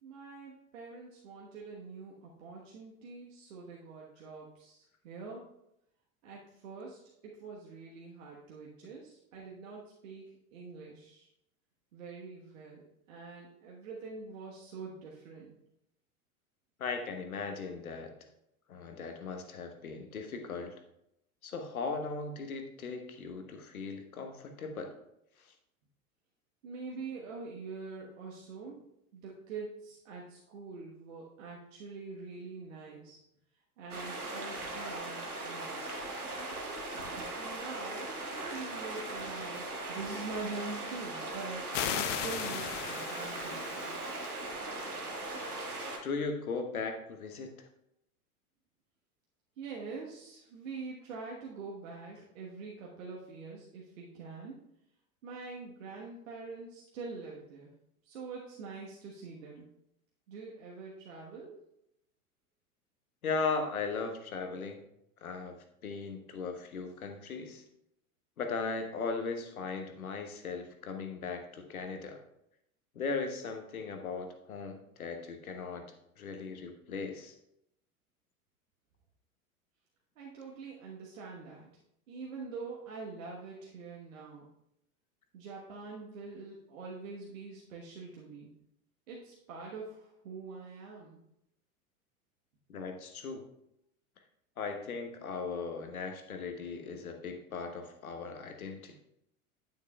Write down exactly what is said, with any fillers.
My parents wanted a new opportunity, so they got jobs here. At first, it was really hard to adjust. I did not speak English very well, and everything was so different. I can imagine that. Uh, that must have been difficult. So, how long did it take you to feel comfortable? Maybe a year or so. The kids at school were actually really nice and helped me a lot. But now we live in a house. This is my home too, but I still miss my family. Do you go back to visit? Yes, we try to go back every couple of years if we can. My grandparents still live there, so it's nice to see them. Do you ever travel? Yeah, I love traveling. I've been to a few countries, but I always find myself coming back to Canada. There is something about home that you cannot really replace. I totally understand that. Even though I love it here now, Japan will always be special to me. It's part of who I am. That's true. I think our nationality is a big part of our identity.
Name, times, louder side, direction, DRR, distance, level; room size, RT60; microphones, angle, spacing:
voice 1, 0.0-5.5 6.2-11.3 11.9-15.5 26.6-28.8 29.1-33.2 33.8-36.1 37.4-44.1 49.6-54.6 55.2-57.7 58.0-59.7 60.3-61.6 80.2-81.7 82.1-84.5 85.3-88.5 89.1-91.2, right 4 dB, 60° right, -3 dB, 1.4 m, -45 dB
voice 2, 16.8-18.1 18.7-20.8 21.4-24.9 25.4-25.5 46.0-47.5 63.2-64.8 65.2-65.6 65.8-67.6 68.4-72.2 72.9-75.8 76.2-77.3 92.7-93.4 94.6-99.0, left 4 dB, 75° left, 5 dB, 1.2 m, -38 dB
sound 1, 33.9-46.0, right 2 dB, 80° right, 1.6 m, -39 dB
sound 2, 41.7-44.3, left 9 dB, 55° left, 0.7 m, -37 dB
9.4 x 9.0 x 2.3 m, 0.80 s
figure-of-eight pair, 85°, 44 cm